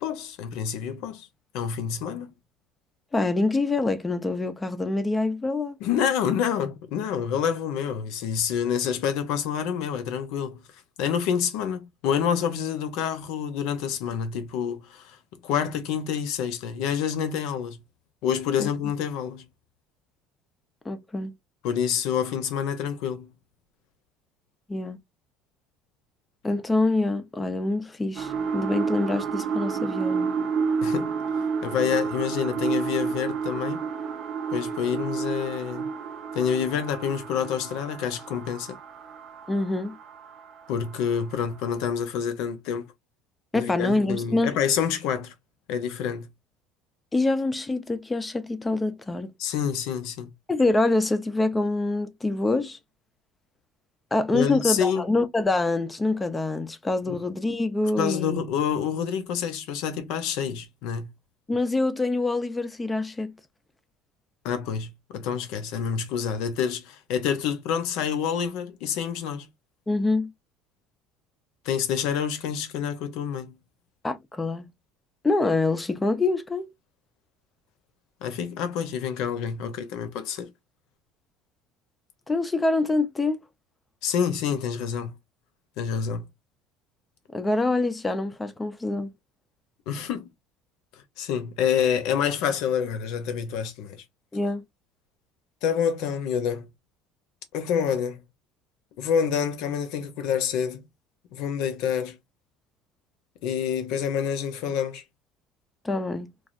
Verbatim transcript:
Posso, em princípio posso. É um fim de semana. Pá, era incrível, é que eu não estou a ver o carro da Maria a ir para lá. Não, não, não, eu levo o meu. Isso, isso, nesse aspecto eu posso levar o meu, é tranquilo. É no fim de semana. O meu irmão só precisa do carro durante a semana, tipo quarta, quinta e sexta. E às vezes nem tem aulas. Hoje, por exemplo, não teve aulas. Ok, Por isso, ao fim de semana é tranquilo. yeah. Então, yeah. Olha, muito fixe. Ainda bem que te lembraste disso para a nossa viola. Vai, a- imagina, tem a Via Verde também. Depois para irmos é. Tem a Via Verde, dá para irmos por autoestrada, que acho que compensa. Uhum. Porque, pronto, para não estarmos a fazer tanto tempo de Epá, não, ainda por viagem. cima. Epá, e somos quatro. É diferente. E já vamos sair daqui às sete e tal da tarde. Sim, sim, sim. Quer dizer, olha, se eu tiver como tive hoje. Ah, mas Eh, nunca dá, sim, nunca dá antes, nunca dá antes, por causa do por Rodrigo causa do. e. O, o Rodrigo consegue despachar tipo às seis, né? Mas eu tenho o Oliver a sair às sete. Ah, pois. Então esquece, é mesmo escusado. É, teres, é ter tudo pronto, sai o Oliver e saímos nós. Uhum. Tem-se deixar os cães, se calhar, com a tua mãe. Ah, claro. Não, eles ficam aqui, os cães. Aí fica. Ah, pois, e vem cá alguém. Ok, também pode ser. Então eles ficaram tanto tempo. Sim, sim, tens razão. Tens razão. Agora, olha, isso já não me faz confusão. Sim, é, é mais fácil agora, já te habituaste mais. Yeah. Tá bom então, miúda. Então, olha, vou andando, que amanhã tenho que acordar cedo. Vou-me deitar e depois amanhã a gente falamos. Tá bem.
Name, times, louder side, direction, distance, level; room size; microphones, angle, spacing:
voice 1, 0.0-1.3 1.5-2.3 5.8-10.6 11.0-15.2 15.4-17.8 18.2-19.5 21.6-23.3 30.8-31.2 31.6-33.8 34.5-35.9 36.3-38.8 40.7-42.9 43.5-45.3 45.7-46.3 49.4-50.3 54.3-55.1 57.1-57.2 58.0-61.1 64.4-69.5 71.6-73.6 78.2-80.5 84.0-85.1 85.8-86.3 89.9-90.3 91.2-94.0 95.6-96.7 97.5-98.2 99.0-100.8 101.3-102.2 103.4-105.0, left 8 dB, 70° left, 0.7 m, -27 dB
voice 2, 3.1-5.7 18.6-18.7 20.9-21.3 24.7-25.0 26.4-30.3 39.5-40.0 43.5-44.6 47.1-49.3 50.5-52.8 54.1-58.4 61.5-63.3 69.9-70.3 74.0-74.7 75.2-76.7 82.3-83.4 87.3-89.1 94.3-94.6 105.8-106.3, left 2 dB, 15° left, 0.4 m, -25 dB
sound 1, 28.2-41.3 41.8-41.9, right 5 dB, 45° right, 0.5 m, -30 dB
3.2 x 2.4 x 2.4 m
cardioid pair, 130°, 0 cm